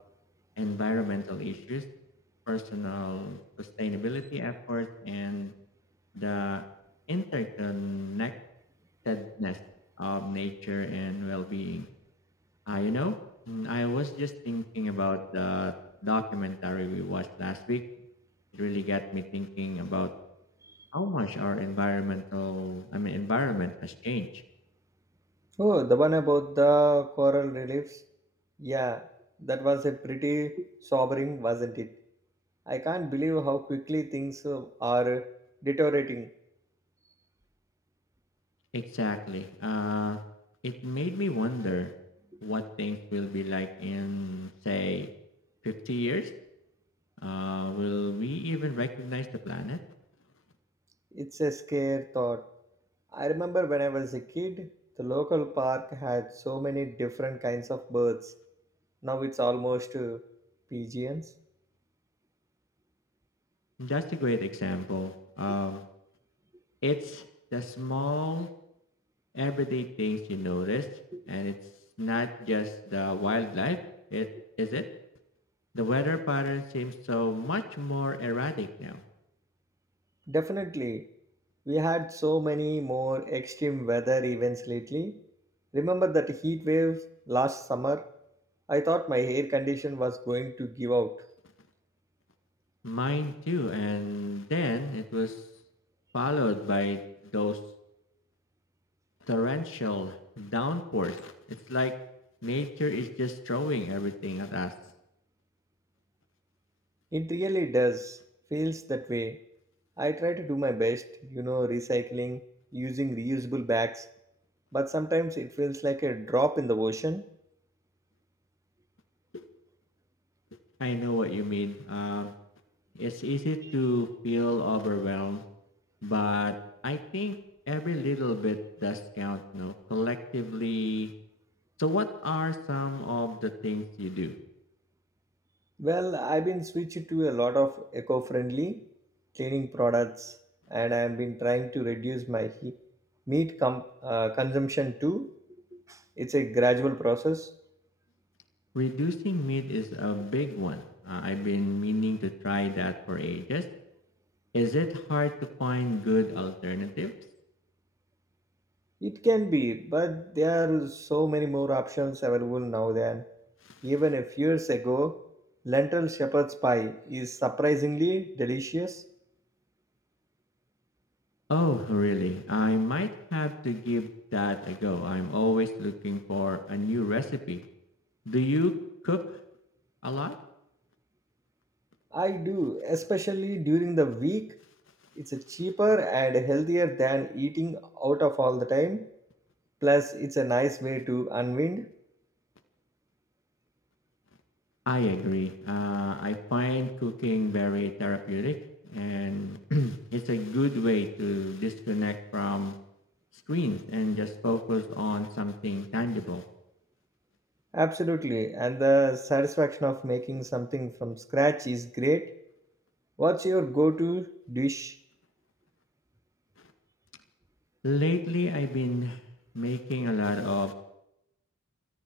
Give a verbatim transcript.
environmental issues, personal sustainability efforts, and the interconnectedness of nature and well-being. Uh, you know, mm, I was just thinking about the documentary we watched last week. It really got me thinking about how much our environmental, I mean, environment has changed. Oh, the one about the coral reliefs? Yeah, that was a pretty sobering, wasn't it? I can't believe how quickly things uh, are deteriorating. Exactly. Uh, it made me wonder what things will be like in, say, fifty years. Uh, will we even recognize the planet? It's a scare thought. I remember when I was a kid, the local park had so many different kinds of birds. Now it's almost uh, pigeons. That's a great example. Um, it's the small, everyday things you notice, and it's not just the wildlife. It is it. The weather pattern seems so much more erratic now. Definitely. We had so many more extreme weather events lately. Remember that heat wave last summer? I thought my air condition was going to give out. Mine too, and then it was followed by those torrential downpours. It's like nature is just throwing everything at us. It really does. Feels that way. I try to do my best, you know, recycling, using reusable bags, but sometimes it feels like a drop in the ocean. I know what you mean. Uh, it's easy to feel overwhelmed, but I think every little bit does count, no? Collectively. So, what are some of the things you do? Well, I've been switched to a lot of eco-friendly cleaning products, and I've been trying to reduce my he- meat com- uh, consumption too. It's a gradual process. Reducing meat is a big one. Uh, I've been meaning to try that for ages. Is it hard to find good alternatives? It can be, but there are so many more options available now than even a few years ago. Lentil shepherd's pie is surprisingly delicious. Oh, really? I might have to give that a go. I'm always looking for a new recipe. Do you cook a lot? I do, especially during the week. It's a cheaper and healthier than eating out of all the time. Plus, it's a nice way to unwind. I agree. Uh, I find cooking very therapeutic and it's a good way to disconnect from screens and just focus on something tangible. Absolutely, and the satisfaction of making something from scratch is great. What's your go to dish? Lately, I've been making a lot of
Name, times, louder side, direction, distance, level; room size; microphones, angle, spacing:
voice 1, 0.6-1.8 2.5-5.5 6.1-6.6 7.1-8.3 9.1-9.6 10.0-11.9 12.7-13.2 13.5-15.7 16.0-17.8 18.5-20.1 20.9-24.3 38.7-40.2 40.6-41.9 42.4-45.1 45.6-46.3 47.2-49.8 63.8-65.8 66.8-67.3 67.5-68.5 69.3-70.9 71.3-71.5 72.0-73.8 74.1-74.3 74.6-74.8 75.7-79.0 92.8-95.4 96.1-97.0 97.3-97.6 99.3-101.9 102.4-104.7 120.8-122.3 122.9-125.4 126.0-126.6 126.8-127.4 127.7-131.1 131.8-134.3 148.7-153.6 154.5-155.3 155.6-157.1 171.5-177.6 178.3-178.7 179.0-179.2 180.0-180.3 194.9-198.6 198.9-202.8 203.5-206.4 217.8-219.2 219.5-220.7, left 2 dB, 60° left, 2.1 m, -30 dB
voice 2, 25.6-28.0 28.6-29.0 29.4-31.9 32.7-35.3 35.6-36.3 51.1-52.4 53.1-54.7 55.0-58.3 59.0-60.2 60.7-61.3 80.3-81.1 81.7-85.2 85.7-87.0 87.3-88.1 88.7-91.1 107.1-108.2 108.5-109.4 110.0-112.4 112.7-114.0 114.7-117.2 135.8-138.8 139.4-140.3 140.7-142.8 143.3-145.3 145.7-145.8 146.2-147.5 159.0-163.2 163.8-165.2 165.6-169.0 182.1-184.5 185.2-189.1 189.8-191.9 207.7-212.3 213.2-214.9, right 1 dB, 15° right, 0.8 m, -28 dB
28.0 x 25.0 x 4.7 m
head